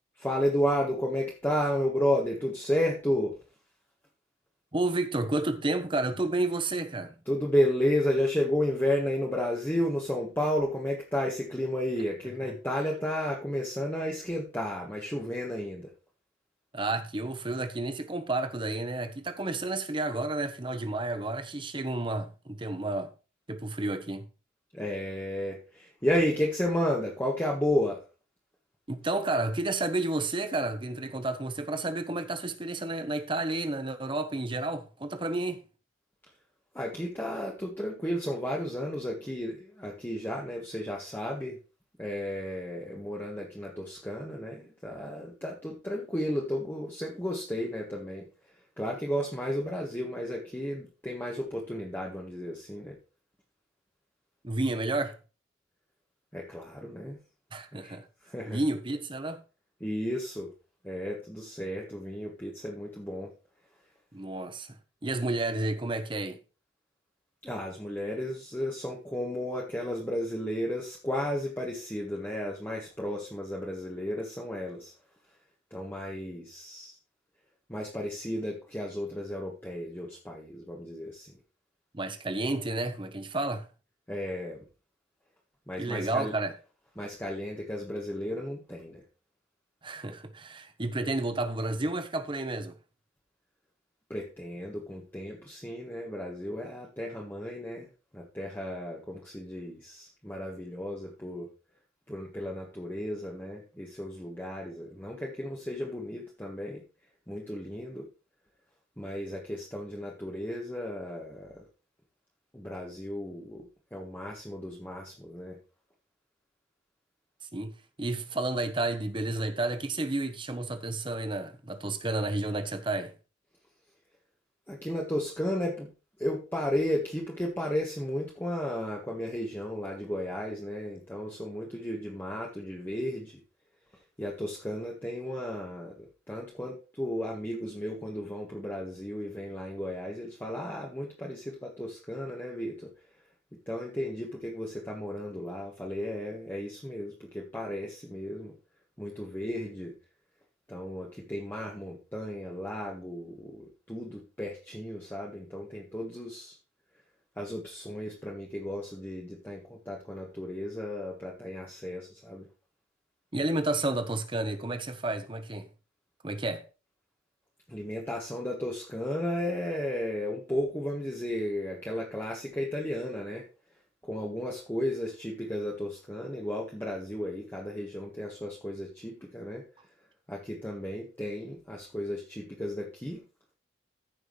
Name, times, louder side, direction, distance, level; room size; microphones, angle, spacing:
voice 1, 0.2-3.3 7.3-15.9 24.7-28.0 36.7-41.6 42.0-48.2 48.8-53.0 56.3-57.2 57.7-57.9 58.3-58.6 59.8-60.5 60.8-63.3 67.4-74.9 75.7-76.9 77.7-81.3 84.1-84.6 85.7-86.3 87.0-89.0 94.1-97.9 98.1-101.5 102.1-106.8 107.3-108.1 109.0-111.6 112.5-113.7 113.9-115.6 124.7-125.9 126.2-133.4 134.2-142.9 143.5-148.5 149.0-149.9 150.7-156.6 157.4-162.4 167.7-173.4 174.0-179.6 180.3-183.2, left 1 dB, 10° left, 1.6 m, -33 dB
voice 2, 4.7-7.1 16.7-23.1 23.5-24.2 28.9-35.6 54.4-55.2 57.5-58.0 58.5-59.4 64.1-64.7 65.0-66.4 81.9-83.7 85.8-86.5 89.8-92.8 117.5-117.7 118.0-123.1 163.3-165.7 166.2-166.6, right 2 dB, 25° right, 1.0 m, -31 dB
14.5 x 6.3 x 3.2 m
head